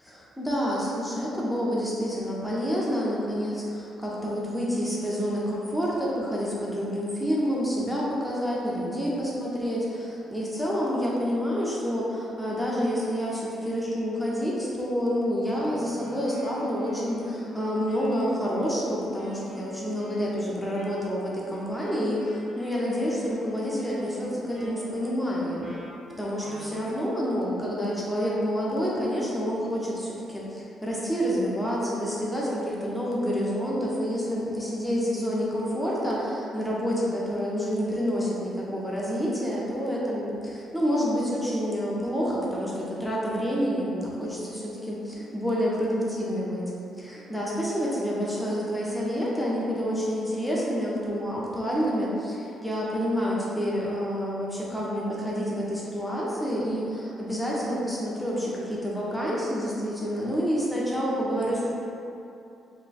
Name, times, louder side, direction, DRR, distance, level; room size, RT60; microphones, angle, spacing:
voice 1, 0.0-25.7 26.2-45.0 45.3-46.7 47.0-61.7, equal, 5° left, -6 dB, 0.6 m, -28 dB
Wind instrument woodwind instrument, 15.4-27.1, equal, 40° left, 1.0 m, -46 dB
2.4 x 2.2 x 3.8 m, 2.7 s
cardioid pair, 90°, 0 cm